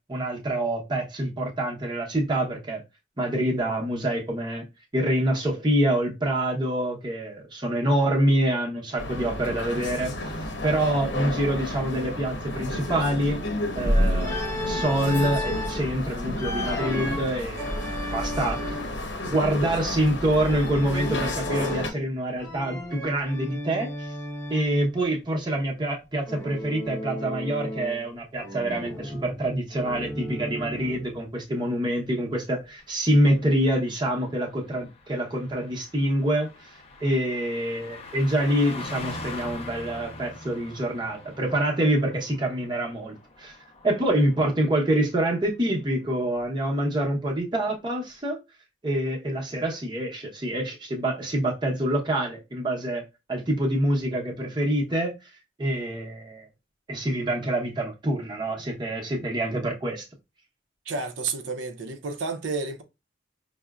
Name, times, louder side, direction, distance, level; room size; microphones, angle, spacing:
voice 1, 0.1-2.8 3.2-4.6 4.9-13.4 13.7-14.3 14.7-18.9 19.3-24.1 24.5-43.5 43.8-48.4 48.8-53.0 53.3-55.3 55.6-56.5 56.9-60.0, right 1 dB, 25° right, 0.8 m, -26 dB
sound 1, 9.0-21.9, left 1 dB, 65° left, 0.8 m, -30 dB
Organ, 14.2-15.8 16.4-19.0 20.3-22.0 22.4-24.7 26.3-28.1 28.4-31.1, left 1 dB, 15° left, 0.9 m, -35 dB
Car passing by, 32.9-44.8 45.1-45.4, left 2 dB, 30° left, 0.5 m, -43 dB
voice 2, 60.9-62.8, right 4 dB, 80° right, 0.5 m, -31 dB
5.4 x 2.1 x 2.3 m
head